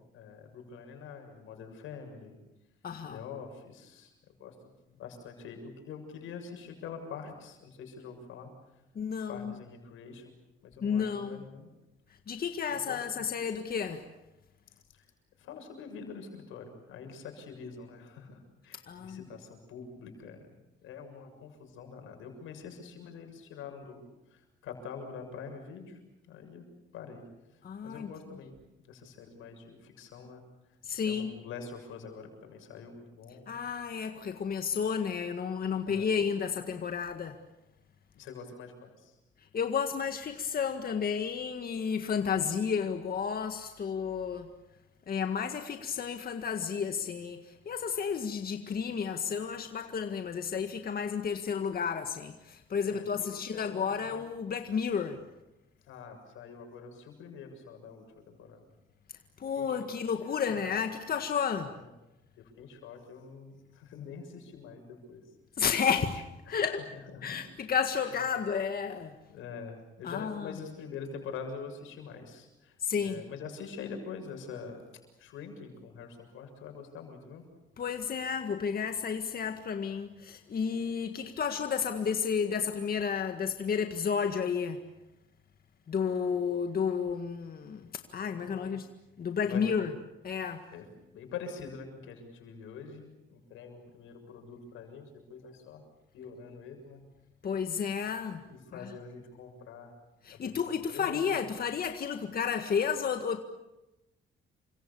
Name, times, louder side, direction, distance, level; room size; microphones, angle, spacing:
voice 1, 0.1-2.4 3.1-8.5 9.3-10.4 10.6-11.7 12.7-13.3 14.9-15.1 15.4-20.4 20.8-24.0 24.3-26.0 26.3-26.7 26.9-28.5 28.9-30.4 31.0-33.5 35.9-36.1 38.1-39.2 52.8-54.2 55.8-58.6 59.6-59.9 60.7-60.8 61.7-61.9 62.4-65.2 66.5-66.7 67.1-67.4 67.9-68.2 69.3-72.8 73.0-74.9 75.2-77.5 88.2-88.8 89.4-89.9 90.7-90.9 91.1-95.8 96.1-97.0 98.5-99.9 100.3-101.4, left 5 dB, 90° left, 7.0 m, -45 dB
voice 2, 2.8-3.2 9.0-9.5 10.8-11.4 12.3-14.1 18.9-19.2 27.6-28.1 30.8-31.3 33.5-37.4 39.5-44.5 45.1-55.2 59.4-61.8 65.6-66.8 67.2-69.2 70.0-70.5 72.8-73.2 77.8-84.8 85.9-87.9 88.1-88.9 89.2-89.9 90.2-90.7 97.4-98.4 98.7-98.9 100.2-103.4, left 6 dB, 50° left, 1.9 m, -32 dB
30.0 x 25.5 x 7.1 m
cardioid pair, 90°, 20 cm